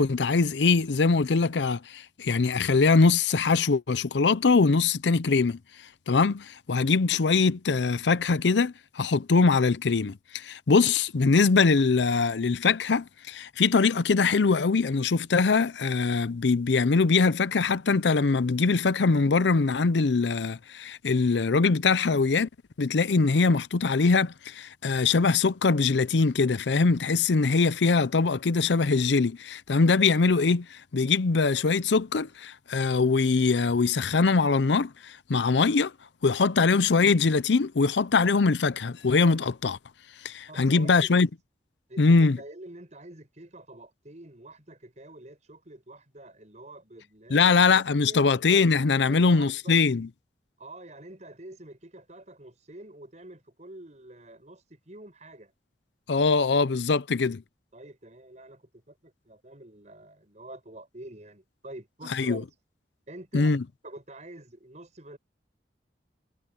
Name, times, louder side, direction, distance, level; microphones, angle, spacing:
voice 1, 0.0-5.6 6.1-22.5 22.8-35.9 36.2-39.8 40.2-41.3 42.0-42.4 47.3-50.1 56.1-57.4 62.1-62.4 63.3-63.6, left 4 dB, 80° left, 0.6 m, -22 dB
voice 2, 40.5-41.2 41.9-47.6 47.9-48.3 48.8-49.8 50.6-55.5 57.7-62.5 63.1-63.6 63.8-65.2, right 1 dB, 40° right, 7.5 m, -46 dB
head